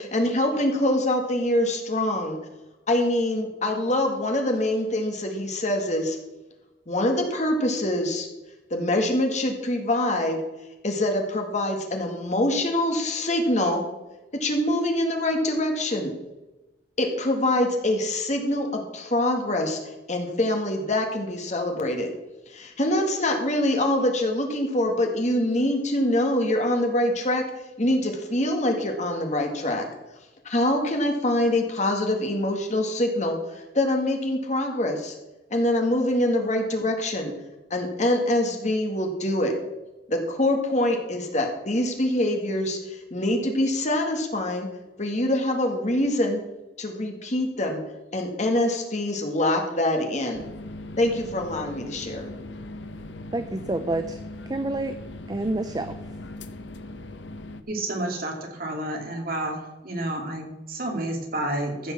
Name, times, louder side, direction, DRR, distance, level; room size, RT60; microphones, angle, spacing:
voice 1, 0.0-2.4 2.9-6.2 6.9-8.3 8.7-10.4 10.8-13.8 14.3-16.1 17.0-19.8 20.1-22.1 22.5-27.4 27.8-29.9 30.4-35.1 35.5-37.3 37.7-39.5 40.1-44.7 45.0-46.4 46.8-47.8 48.1-50.4 51.0-52.3, left 1 dB, 40° left, 3 dB, 2.0 m, -24 dB
sound 1, 50.3-57.6, left 1 dB, 70° left, 0.9 m, -39 dB
voice 2, 53.3-54.2 54.5-55.0 55.3-56.0, right 2 dB, 20° right, 9 dB, 0.5 m, -28 dB
voice 3, 57.7-59.5 59.8-61.9, right 1 dB, 50° right, 1 dB, 2.8 m, -30 dB
14.5 x 5.5 x 7.4 m, 1.0 s
head